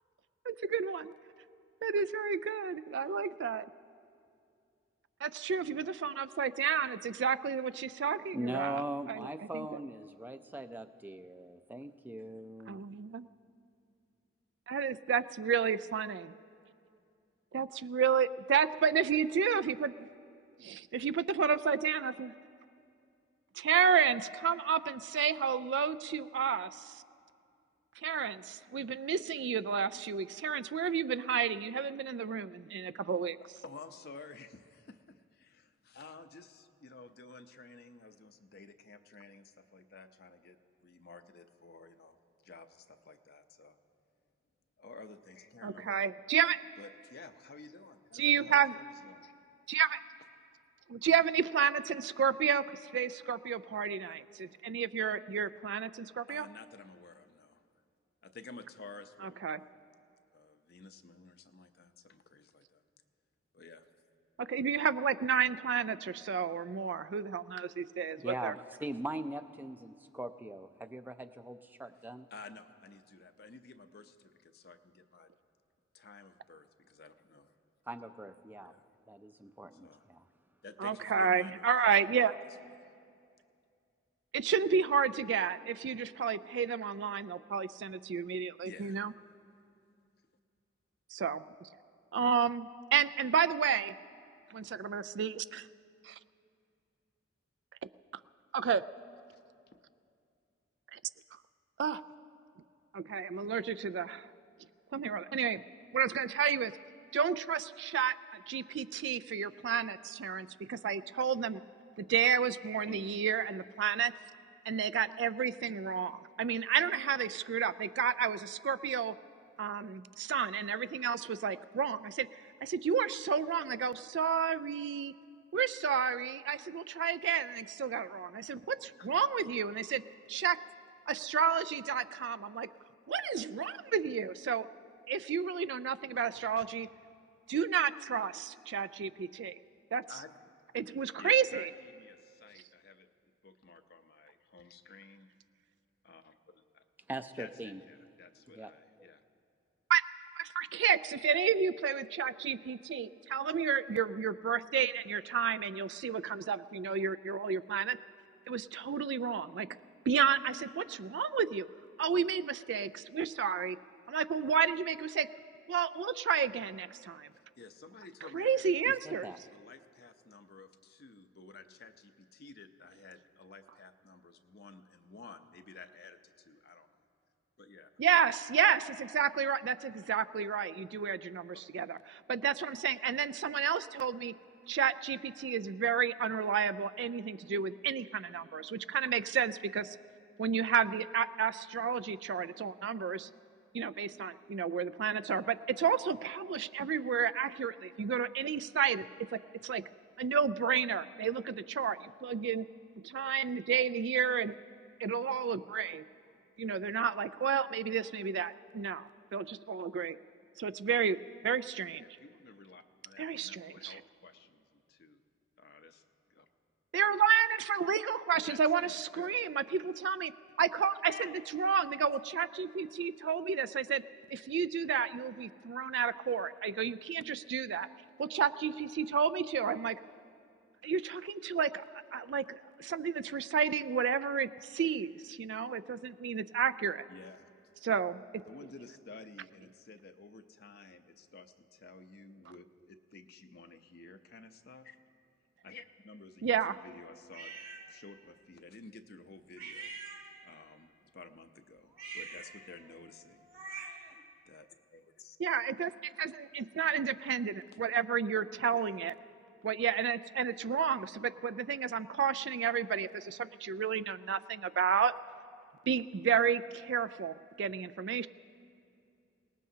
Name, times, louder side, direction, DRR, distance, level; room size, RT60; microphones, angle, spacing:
voice 1, 0.5-1.1 1.8-3.7 5.2-8.8 9.1-9.3 9.5-9.7 12.7-13.1 14.7-16.3 17.5-20.1 20.6-22.3 23.6-27.0 28.0-33.4 45.6-46.6 48.2-48.7 49.7-50.0 50.9-52.6 52.9-56.5 59.2-59.6 64.4-68.5 80.8-82.4 84.3-89.1 91.1-91.7 92.1-93.9 94.5-95.7 96.0-96.2 98.5-98.8 100.9-101.0 101.8-102.0 102.9-104.3 104.9-105.6 105.9-106.7 107.1-111.6 112.0-114.1 114.7-119.1 119.6-125.1 125.5-128.8 129.0-130.0 130.3-130.6 131.1-132.7 133.1-134.7 135.1-136.9 137.5-139.6 139.9-140.0 140.7-141.7 149.9-150.0 150.4-158.0 158.5-159.7 160.1-161.7 162.0-163.8 164.1-165.3 165.7-167.3 168.3-169.3 178.0-184.3 184.7-190.0 190.4-193.3 193.7-199.1 199.3-199.8 200.2-202.7 203.0-204.5 205.0-206.0 206.6-210.2 210.6-211.2 211.4-212.0 213.2-213.9 216.9-220.3 220.6-224.0 224.3-227.9 228.2-230.0 230.8-237.1 237.8-238.2 246.4-246.7 255.4-255.9 256.2-259.1 259.6-265.1 265.9-268.3, right 7 dB, 70° right, 16 dB, 0.3 m, -31 dB
voice 2, 8.3-12.7 68.2-72.3 77.9-78.7 79.1-80.2 147.1-147.8 148.5-148.7 169.0-169.4, right 1 dB, 10° right, 9 dB, 0.4 m, -41 dB
voice 3, 33.6-42.2 42.4-43.8 44.8-46.0 46.8-49.3 54.1-54.2 56.3-57.7 58.2-59.4 60.3-62.8 63.5-63.9 72.3-75.3 75.9-77.6 78.6-78.9 79.8-80.0 80.6-82.2 82.6-82.7 88.6-89.1 99.3-99.4 99.7-99.8 112.9-113.2 129.0-129.1 136.6-136.7 140.1-140.4 141.2-143.1 143.4-145.3 146.0-146.3 146.7-146.8 147.4-149.2 150.7-150.8 167.6-168.8 169.5-176.9 177.6-177.9 181.5-181.6 212.0-215.2 215.6-216.5 218.4-219.4 221.0-221.4 237.1-237.5 238.5-245.0 245.6-247.5 247.9-249.9 250.4-253.5 254.4-255.4 258.7-259.0, left 4 dB, 55° left, 8 dB, 0.6 m, -52 dB
sound 1, 247.3-247.8 249.6-250.6 251.9-254.1, right 4 dB, 55° right, 2.0 m, -45 dB
27.5 x 18.5 x 2.8 m, 2.4 s
head